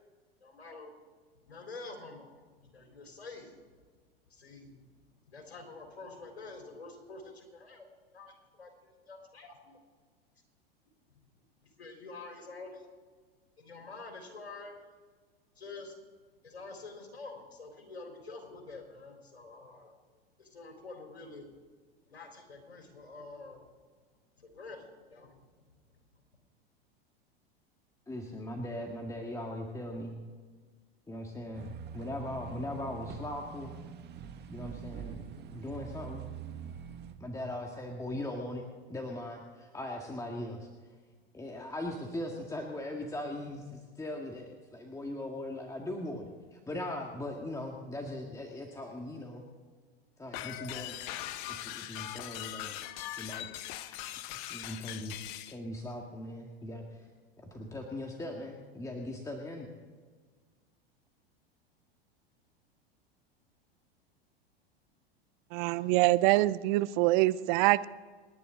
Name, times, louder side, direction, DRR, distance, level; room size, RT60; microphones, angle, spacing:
voice 1, 0.4-0.9 1.4-3.6 4.3-4.8 5.3-7.9 8.1-9.8 11.8-12.9 13.6-14.9 15.6-16.0 16.4-20.0 20.4-21.5 22.1-23.7 24.4-25.3 25.6-25.7, left 3 dB, 85° left, 2 dB, 3.9 m, -47 dB
voice 2, 28.1-30.2 31.1-33.7 34.5-35.3 35.5-36.3 37.2-38.6 38.9-40.7 41.3-49.5 50.2-51.0 51.5-52.8 53.2-53.6 54.5-57.1 57.4-59.7, left 1 dB, 10° left, 1 dB, 1.9 m, -39 dB
sound 1, 31.5-37.1, right 8 dB, 35° right, 1.8 m, -44 dB
sound 2, 50.3-55.6, left 13 dB, 55° left, 1.0 m, -41 dB
voice 3, 65.5-67.9, right 18 dB, 50° right, 17 dB, 0.7 m, -25 dB
29.0 x 11.0 x 3.8 m, 1.5 s
hypercardioid pair, 95°, 31 cm